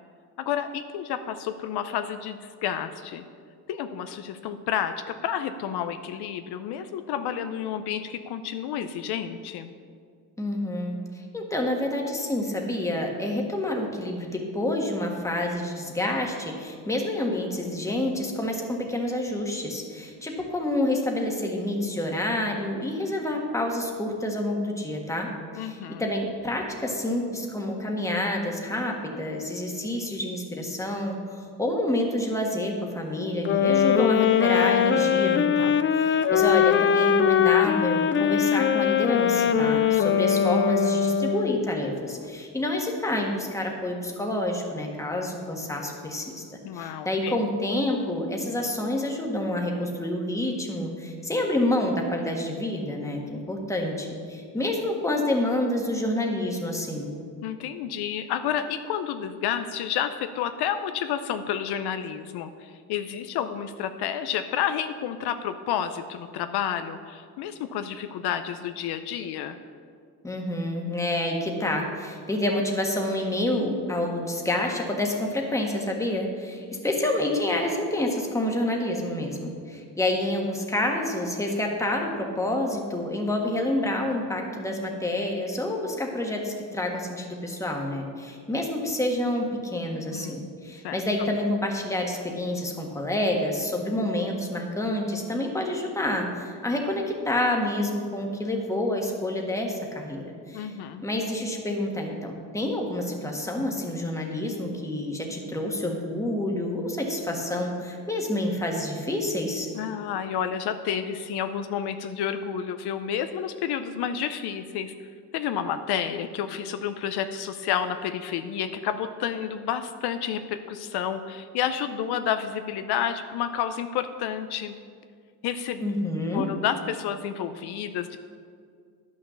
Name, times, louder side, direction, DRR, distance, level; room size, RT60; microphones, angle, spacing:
voice 1, 0.5-3.2 3.7-4.9 5.2-9.7 25.6-26.0 46.6-47.4 57.4-69.6 90.1-90.4 90.8-91.0 100.5-101.0 109.7-114.9 115.3-124.8 125.4-125.8 126.3-128.2, left 9 dB, 75° left, 9 dB, 0.7 m, -30 dB
voice 2, 10.4-46.4 46.7-57.1 70.2-100.7 101.0-109.7 125.8-126.5, left 1 dB, 10° left, 0 dB, 1.4 m, -28 dB
Sax Alto - G minor, 33.4-41.6, left 8 dB, 30° left, 0.4 m, -21 dB
11.0 x 6.4 x 6.9 m, 2.2 s
cardioid pair, 140°, 40 cm